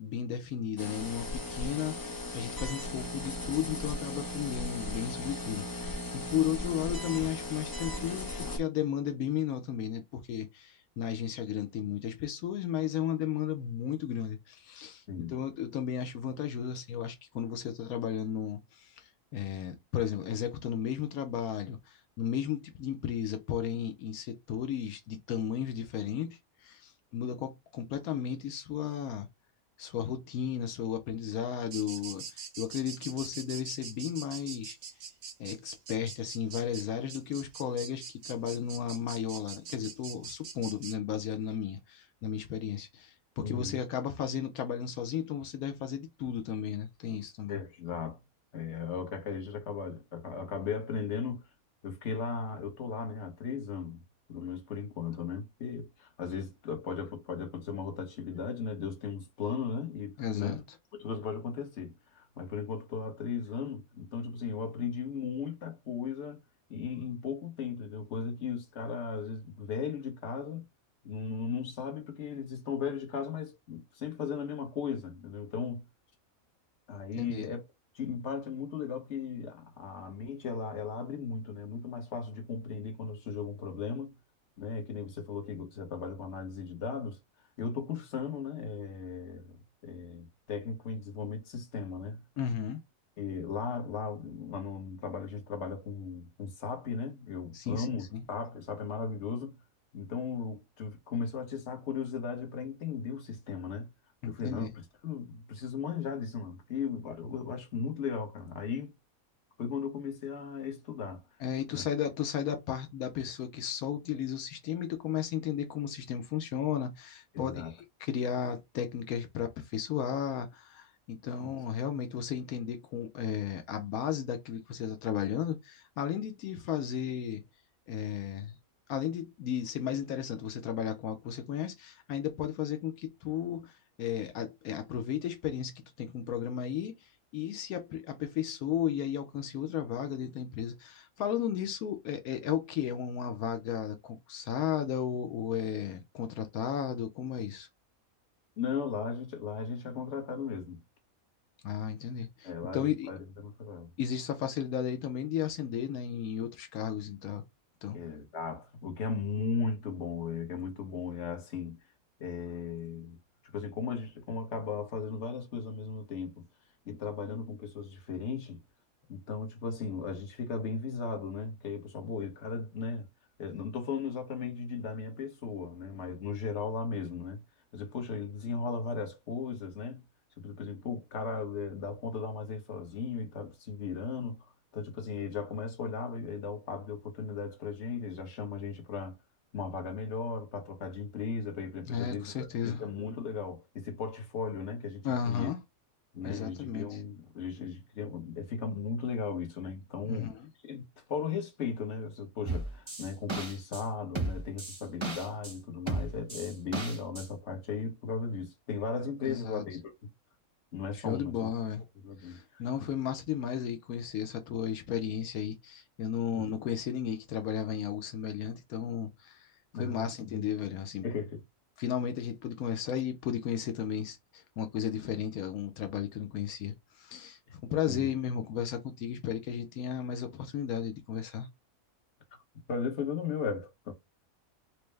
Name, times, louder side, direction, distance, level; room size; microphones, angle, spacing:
voice 1, 0.0-29.3 29.8-34.8 35.4-47.6 60.2-60.6 77.2-77.5 92.4-92.8 97.5-98.2 104.2-104.7 111.4-127.4 127.9-128.6 128.9-147.7 151.6-153.1 154.0-157.5 157.8-158.0 191.9-192.8 195.0-195.6 196.2-197.0 200.1-200.4 209.2-209.6 211.0-211.8 212.2-219.5 219.8-221.1 221.8-231.5, left 9 dB, 85° left, 1.1 m, -34 dB
sound 1, 0.8-8.6, left 1 dB, 30° left, 0.4 m, -37 dB
sound 2, 31.7-40.9, right 6 dB, 75° right, 1.2 m, -44 dB
voice 2, 43.4-43.8 47.5-48.2 48.5-51.4 51.8-54.0 54.3-60.6 60.9-66.4 66.7-70.6 71.0-75.8 76.9-77.6 77.9-84.1 84.6-87.2 87.6-92.2 93.2-99.6 99.9-103.9 104.3-104.7 105.0-108.9 109.6-111.2 111.7-111.8 117.3-117.7 121.4-121.5 148.6-150.8 152.4-153.9 157.9-161.8 162.2-163.2 163.5-166.4 166.8-168.6 169.1-173.1 173.4-177.4 177.7-180.0 180.4-184.4 184.7-189.2 189.5-195.5 196.1-200.3 200.6-209.9 210.7-211.4 212.0-212.4 216.3-216.4 219.7-220.4 221.0-221.4 227.9-228.1 232.7-233.9, left 5 dB, 55° left, 1.2 m, -36 dB
sound 3, 202.5-203.8 204.1-205.5 205.9-207.2, right 2 dB, 25° right, 0.9 m, -34 dB
4.3 x 2.0 x 3.2 m
omnidirectional pair, 1.5 m